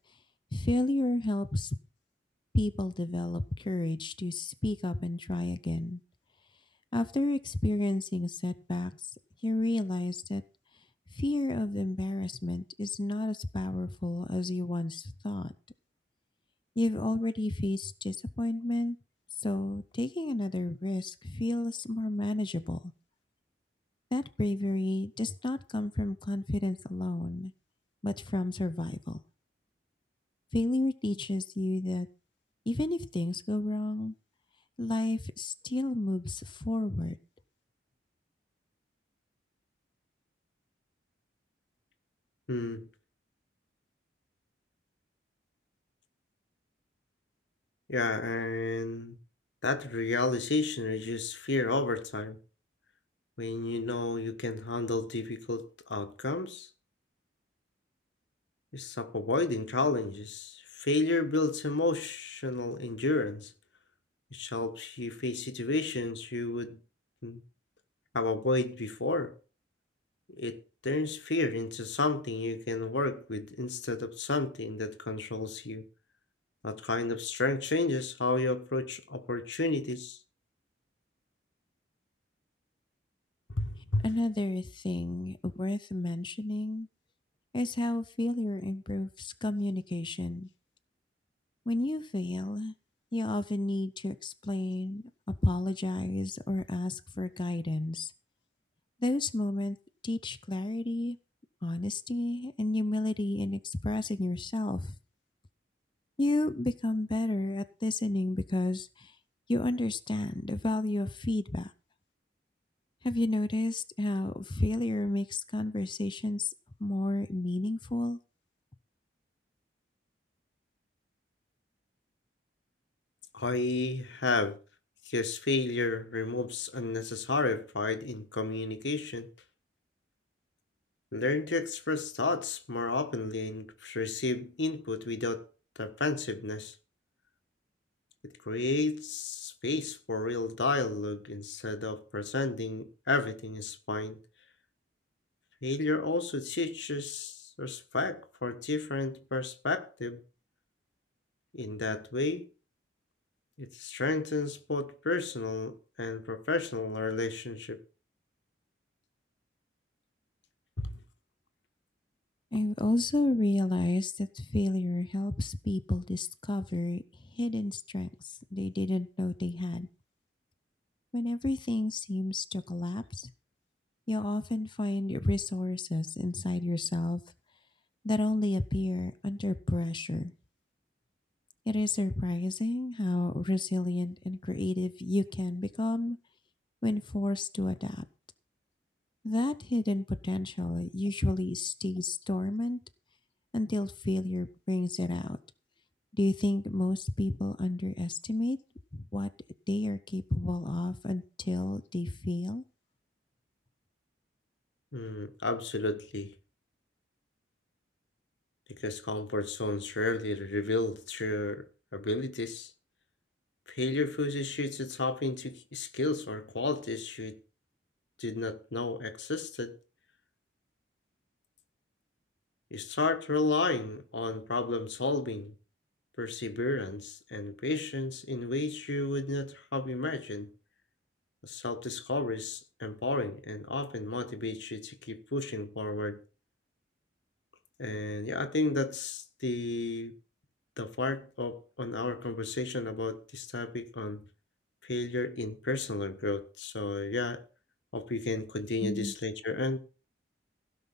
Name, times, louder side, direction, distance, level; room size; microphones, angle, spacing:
voice 1, 0.5-1.8 2.5-6.0 6.9-9.1 9.4-10.4 11.1-15.5 16.8-19.0 19.4-22.9 24.1-27.5 28.0-29.2 30.5-32.1 32.7-34.1 34.8-37.2 84.0-86.9 87.5-90.5 91.7-92.7 93.1-95.0 95.4-98.1 99.0-99.8 100.0-101.2 101.6-104.9 106.2-109.1 109.5-111.7 113.0-116.5 116.8-118.2 162.5-167.0 167.3-169.9 171.1-173.3 174.1-177.2 178.0-180.3 181.7-186.2 186.8-188.0 189.2-192.8 193.5-195.4 196.1-198.6 198.9-199.3 199.7-202.6 248.8-249.1, left 2 dB, 25° left, 0.6 m, -31 dB
voice 2, 42.5-42.9 47.9-49.2 49.6-52.4 53.4-56.7 58.7-63.5 64.3-66.8 67.2-67.4 68.1-69.3 70.3-75.8 76.6-80.2 83.5-84.1 123.3-124.6 125.0-129.3 131.1-135.4 135.8-136.7 138.2-144.2 145.6-150.2 151.5-152.5 153.6-157.8 160.8-160.9 204.9-206.3 208.8-211.7 211.9-212.7 213.7-217.4 218.2-219.8 222.7-225.5 226.2-230.5 231.4-236.2 237.8-240.1 240.8-244.2 244.8-247.4 247.9-249.8, left 3 dB, 85° left, 1.4 m, -32 dB
16.5 x 5.7 x 7.2 m
head